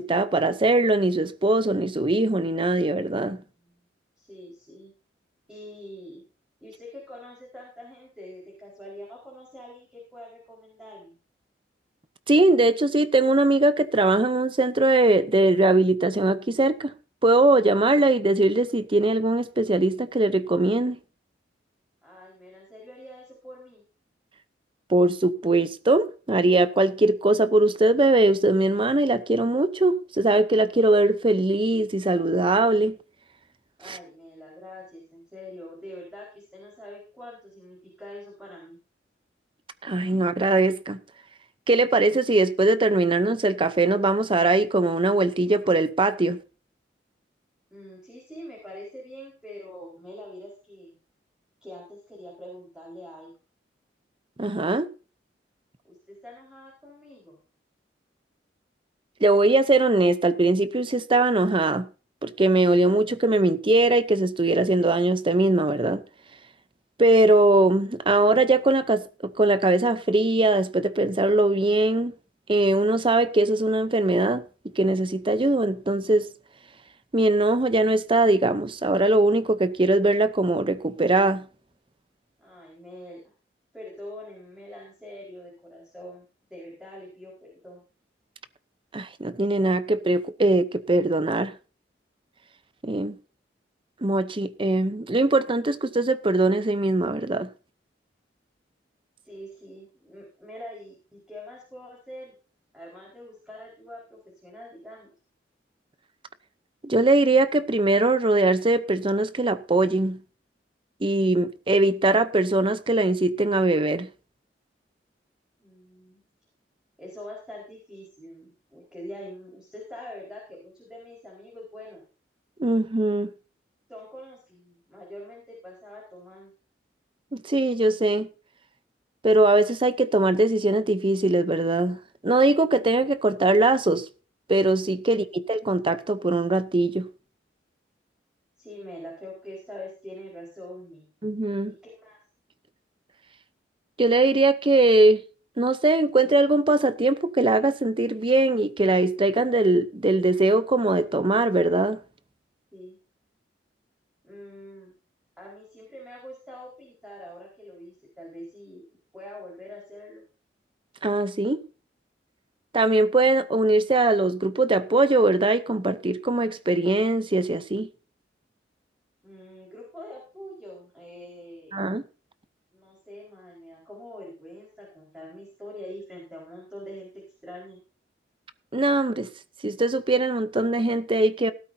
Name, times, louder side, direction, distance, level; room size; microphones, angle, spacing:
voice 1, 0.0-3.4 12.3-16.9 17.2-21.0 24.9-33.0 33.8-34.0 39.8-41.0 41.7-46.4 54.4-54.9 59.2-61.9 62.2-66.0 67.0-72.1 72.5-74.4 74.8-76.3 77.1-81.5 88.9-91.5 92.8-93.2 94.0-97.5 106.8-110.2 111.0-114.1 122.6-123.3 127.3-128.3 129.2-132.0 132.2-134.1 134.5-137.1 141.2-141.7 144.0-145.2 145.6-152.0 161.0-161.6 162.7-167.9 171.7-172.0 178.7-179.3 179.6-181.5, right 2 dB, 30° right, 0.7 m, -21 dB
voice 2, 3.4-3.9 4.2-4.9 5.5-6.2 6.6-11.1 22.0-23.8 33.8-38.8 47.7-50.9 51.6-53.3 55.9-57.4 82.4-83.3 83.7-86.2 86.5-87.8 99.2-102.3 102.7-105.1 115.6-116.2 117.0-122.0 123.9-126.5 135.0-135.2 138.6-141.1 141.7-141.8 142.0-142.2 152.7-153.0 154.2-154.9 155.4-158.8 159.1-160.2 169.2-171.8 172.7-177.8, left 1 dB, 5° right, 4.9 m, -44 dB
18.5 x 12.5 x 2.8 m
head